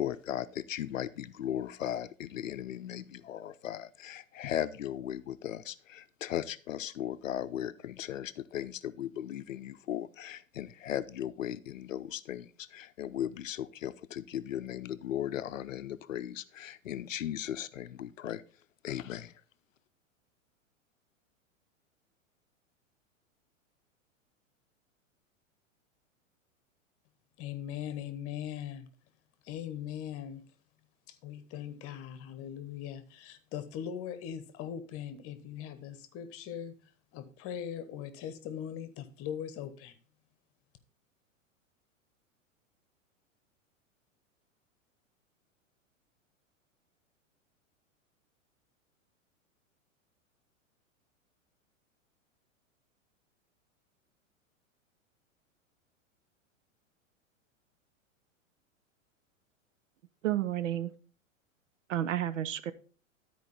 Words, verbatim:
Lord God, that you might be glorified and the enemy may be horrified. Have your way with us. Touch us, Lord God, where it concerns the things that we're believing you for, and have your way in those things. And we'll be so careful to give your name the glory, the honor, and the praise. In Jesus' name we pray. Amen. Amen, amen, amen. We thank God. Hallelujah. The floor is open. If you have a scripture, a prayer, or a testimony, the floor is open. Good morning. Um, I have a script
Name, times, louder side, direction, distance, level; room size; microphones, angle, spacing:
voice 1, 0.0-18.4 18.8-19.3, left 11 dB, 75° left, 0.6 m, -37 dB
voice 2, 27.4-28.9 29.4-30.4 31.1-40.0, left 9 dB, 35° left, 1.1 m, -40 dB
voice 3, 60.2-60.9 61.9-62.7, right 12 dB, 65° right, 0.7 m, -31 dB
12.5 x 4.7 x 4.1 m
figure-of-eight pair, 100°, 39 cm